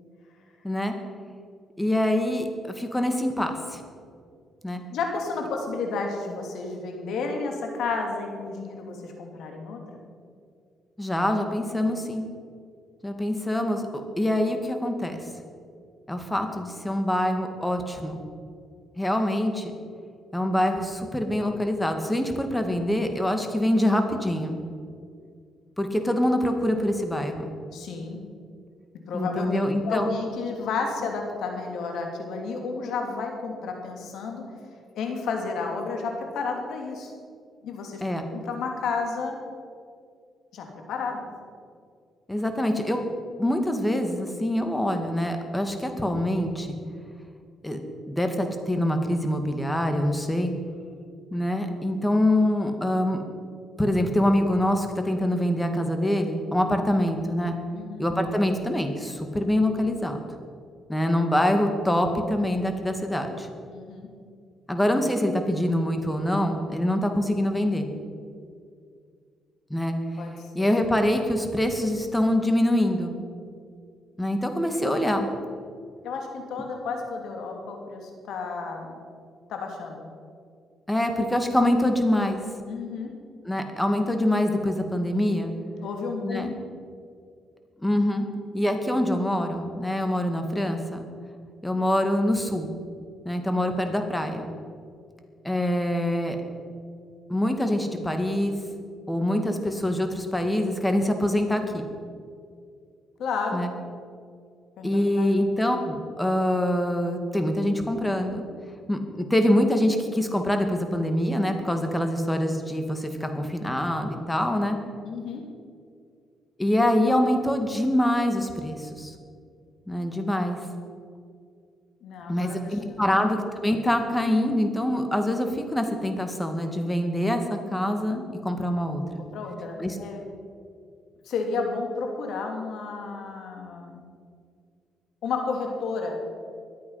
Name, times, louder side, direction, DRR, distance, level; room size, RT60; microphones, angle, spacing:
voice 1, 0.6-1.0 1.8-2.5 2.8-3.8 4.6-4.8 11.0-12.3 13.0-15.2 16.1-18.2 19.0-19.7 20.3-24.6 25.8-27.5 29.1-30.1 38.0-38.3 42.3-43.1 43.4-46.8 47.6-47.8 48.1-50.5 51.3-53.2 53.8-57.6 58.0-60.2 60.9-63.5 64.7-67.9 69.7-69.9 70.5-73.2 74.2-75.3 80.9-82.4 83.4-85.5 86.2-86.5 87.8-88.3 88.5-91.1 91.6-92.7 93.2-94.5 95.4-96.4 97.3-98.5 99.1-101.9 103.5-103.7 104.8-108.4 108.9-114.8 116.6-119.2 119.9-120.6 122.3-129.2 129.8-130.0, left 1 dB, 10° left, 5 dB, 2.1 m, -25 dB
voice 2, 4.9-9.8 27.7-28.2 29.1-34.4 34.9-37.1 37.6-38.0 38.3-39.4 40.5-41.2 57.7-58.0 63.7-64.1 70.2-70.7 76.0-79.0 79.5-80.1 82.7-83.1 85.8-86.5 103.2-103.6 104.8-105.3 115.0-115.4 122.0-122.8 129.2-130.2 131.2-134.0 135.2-136.2, left 4 dB, 75° left, 2 dB, 3.0 m, -31 dB
23.0 x 8.7 x 5.8 m, 2.2 s
cardioid pair, 90°, 0 cm